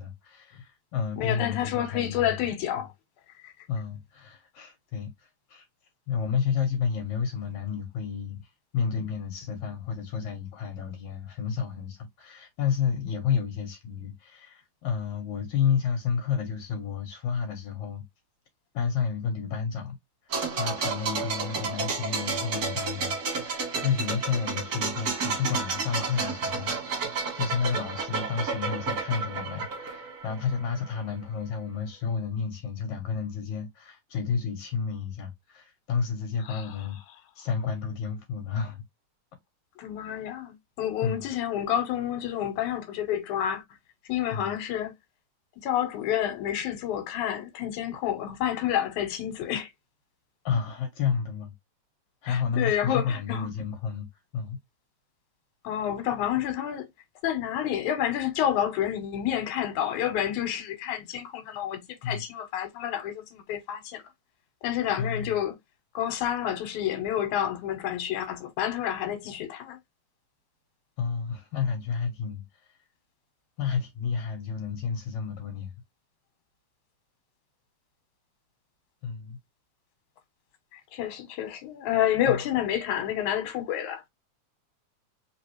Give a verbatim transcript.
嗯，没有，但他说可以坐在对角。嗯，对，我们学校基本也没有什么男女会面对面的吃饭或者坐在一块聊天，很少很少，但是也会有一些情侣。嗯、呃，我最印象深刻的就是我初二的时候，班上有一个女班长，她谈了一个男朋友和女朋友。就有一天我们去一个图书馆上课的时候，就是那个老师当时没有在看着我们，然后她就拉着她男朋友在我们所有人面前，就两个人之间嘴对嘴亲了一下，当时直接把我们三观都颠覆了。我的妈呀！我我们之前我们高中就是我们班上同学被抓，是因为好像是教导主任没事做看看监控，然后发现他们俩在亲嘴。啊，这样的吗？还好那个图书馆没有监控。嗯。哦，我不知道，好像是他们是在哪里，要不然就是教导主任一面看到，要不然就是看监控看到，我记不太清了。反正他们两个就这么被发现了，但是两个人就高三了，就是也没有让他们转学啊，怎么，反正他们俩还在继续谈。嗯，那感觉还挺，那还挺厉害的，就能坚持这么多年。嗯。确实确实，呃，也没有，现在没谈，那个男的出轨了。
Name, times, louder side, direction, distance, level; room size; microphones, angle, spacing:
voice 1, 0.0-2.5 3.7-5.6 6.1-8.5 8.7-18.0 18.7-20.0 20.2-37.0 37.4-38.8 41.0-41.2 44.3-44.5 50.4-51.5 52.2-54.1 54.3-54.6 62.0-62.2 65.0-65.3 71.0-72.7 73.6-75.7 79.0-79.4 82.3-82.4, left 6 dB, 60° left, 2.0 m, -31 dB
voice 2, 1.2-2.9 3.4-3.5 36.4-36.7 39.8-43.6 44.1-44.9 45.6-49.7 52.3-53.5 55.6-56.9 57.2-64.0 64.6-65.6 65.9-69.8 80.7-84.1, left 10 dB, 80° left, 2.4 m, -29 dB
sound 1, 20.3-30.9 31.2-31.4, right 4 dB, 45° right, 1.4 m, -31 dB
3.9 x 3.7 x 3.0 m
omnidirectional pair, 3.4 m